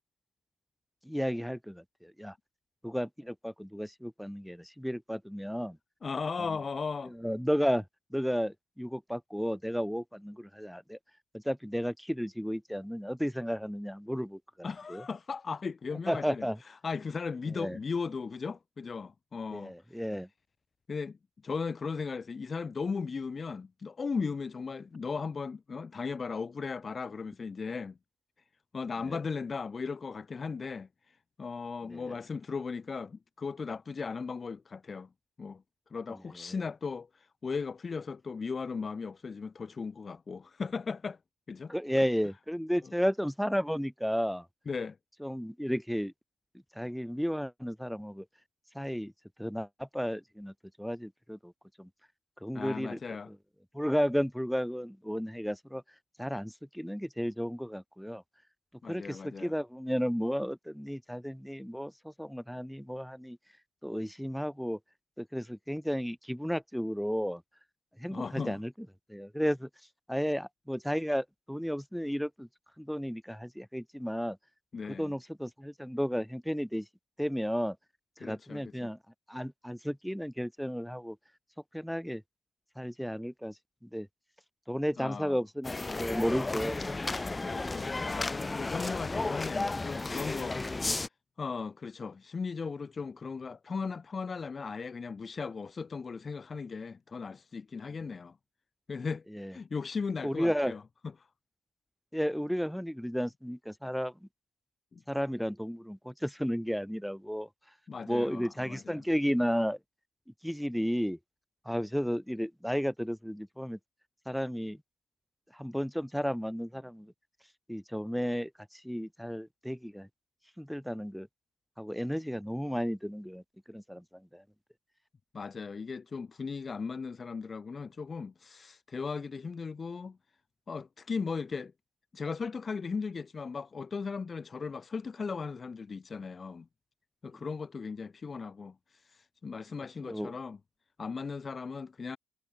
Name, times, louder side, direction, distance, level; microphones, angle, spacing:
voice 1, 1.0-2.3 2.8-5.8 7.1-7.8 8.1-11.0 11.3-14.4 14.9-15.0 16.1-16.6 17.5-17.8 19.5-20.3 29.1-29.2 31.8-32.1 36.1-36.2 36.5-36.6 41.7-44.5 45.2-46.1 46.8-48.2 48.7-49.1 49.4-51.5 51.8-51.9 52.4-53.0 53.7-55.8 56.2-58.2 58.8-63.4 63.8-64.8 65.2-67.4 68.0-68.7 69.1-69.7 70.1-72.5 72.8-74.4 75.0-76.9 77.2-77.8 78.2-79.0 79.3-81.2 81.7-82.2 82.8-83.6 83.8-84.1 84.7-86.8 99.3-99.5 100.2-100.7 102.1-104.1 105.1-107.5 108.1-109.8 110.4-111.2 111.7-113.8 114.3-114.8 115.5-117.1 117.7-120.1 120.6-121.3 121.8-124.0 124.3-124.4 140.0-140.3, equal, ahead, 4.2 m, -33 dB
voice 2, 6.0-7.1 14.6-19.7 20.9-21.2 21.4-28.0 28.7-30.9 31.4-35.1 35.4-35.6 35.9-41.2 41.5-41.7 44.7-45.0 52.5-53.3 58.8-59.5 68.1-68.6 74.7-75.1 78.2-78.9 85.0-85.4 87.4-91.0 91.4-98.4 98.9-99.2 99.5-100.8 104.9-105.0 107.9-109.0 125.3-130.2 130.7-131.7 132.1-136.7 137.2-138.8 139.1-140.6 141.0-142.2, left 5 dB, 35° left, 1.7 m, -37 dB
sound 1, 85.6-91.1, left 3 dB, 20° left, 1.0 m, -33 dB
cardioid pair, 90°, 0 cm